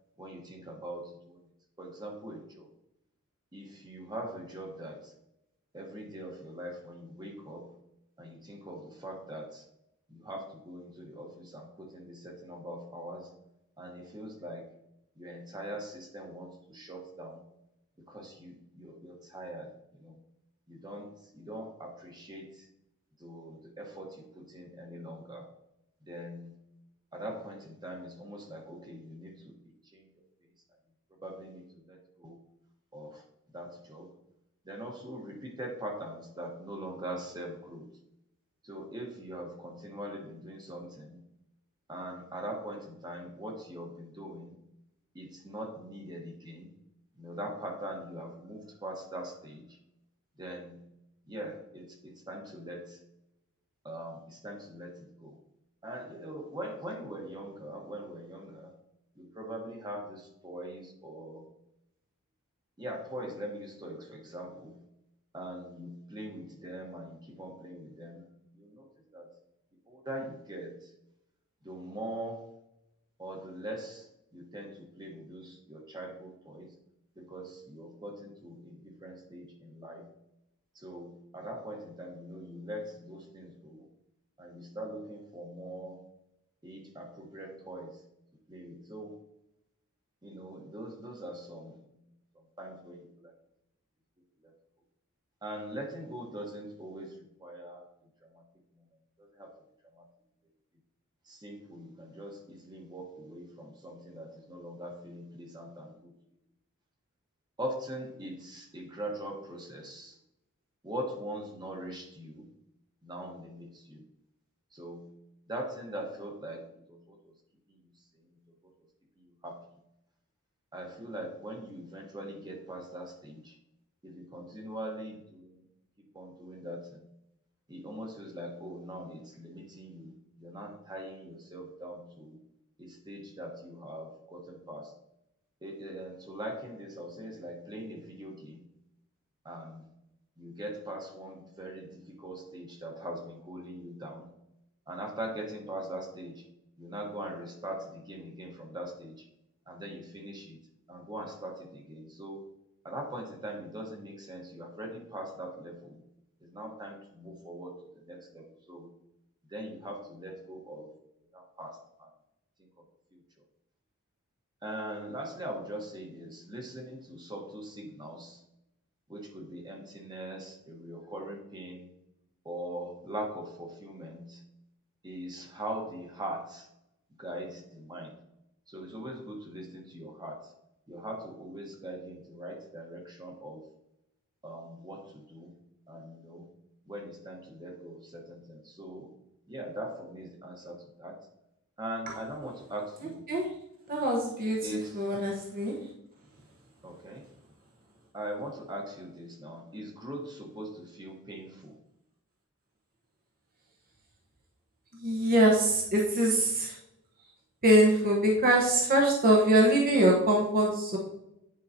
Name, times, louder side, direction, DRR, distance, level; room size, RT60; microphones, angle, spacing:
voice 1, 0.2-1.4 1.8-2.7 3.5-5.1 5.7-7.7 8.2-9.6 10.1-13.3 13.8-14.7 15.2-17.4 18.1-20.2 20.7-22.6 23.2-25.5 26.1-26.5 27.1-29.5 29.9-30.1 31.2-32.4 32.9-33.2 33.5-34.1 34.6-37.8 38.6-41.2 41.9-44.5 45.1-46.7 47.2-49.7 50.4-50.8 51.3-53.0 53.8-55.4 55.8-58.8 59.2-61.5 62.8-64.8 65.3-68.3 68.5-68.9 69.1-69.3 69.9-70.7 71.6-72.5 73.2-74.1 74.3-76.7 77.2-80.1 80.7-83.9 84.4-86.1 86.6-88.0 88.5-89.2 90.2-91.8 92.6-93.3 94.4-94.5 95.4-97.9 98.2-98.4 99.2-99.6 100.0-100.1 101.3-106.1 107.6-110.1 110.8-112.5 113.0-114.0 114.7-115.1 115.5-117.2 117.7-117.8 119.4-119.6 120.7-123.5 124.0-125.6 126.1-127.1 127.7-132.4 132.8-134.9 135.6-138.6 139.4-139.9 140.4-144.3 144.9-146.4 146.8-149.2 149.7-150.6 150.9-152.5 152.8-156.0 156.4-158.9 159.5-160.9 161.3-162.1 164.6-168.4 169.1-171.9 172.4-174.4 175.0-176.7 177.2-178.1 178.7-180.5 180.9-183.7 184.4-185.5 185.9-186.5 186.9-189.1 189.5-191.2 191.8-193.2 194.6-195.0 196.8-197.2 198.1-201.8, right 1 dB, 20° right, 1 dB, 1.1 m, -42 dB
voice 2, 193.9-195.8 205.0-206.8 207.6-211.0, right 1 dB, 40° right, -2 dB, 1.0 m, -24 dB
9.5 x 4.7 x 2.7 m, 0.83 s
head